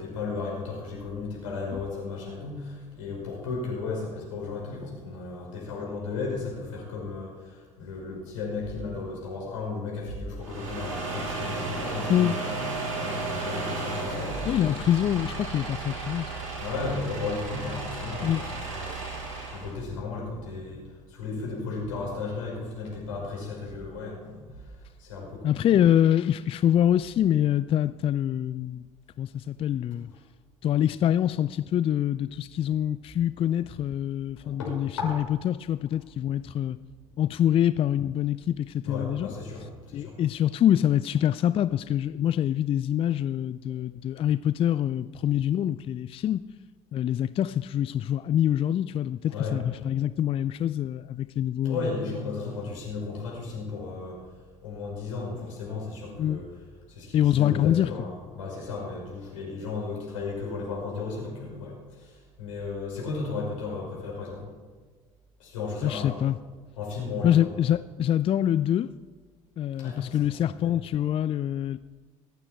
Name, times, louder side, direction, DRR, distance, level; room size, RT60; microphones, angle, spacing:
voice 1, 0.0-14.7 16.6-25.8 34.4-35.1 37.1-37.2 38.8-40.2 49.3-49.6 51.6-56.6 56.9-64.5 65.4-66.2 66.8-67.5 69.8-70.7, left 4 dB, 75° left, -3 dB, 5.7 m, -35 dB
sound 1, 10.4-19.7, right 3 dB, 75° right, 3.9 m, -34 dB
voice 2, 14.5-16.3 18.2-18.4 25.4-28.9 29.2-30.1 30.6-36.8 37.2-39.3 39.9-46.4 46.9-51.8 56.2-56.4 57.1-57.9 65.8-66.4 67.2-68.9 69.6-71.8, left 11 dB, 35° left, 15 dB, 0.4 m, -25 dB
24.5 x 9.0 x 4.5 m, 1.4 s
figure-of-eight pair, 60°, 17 cm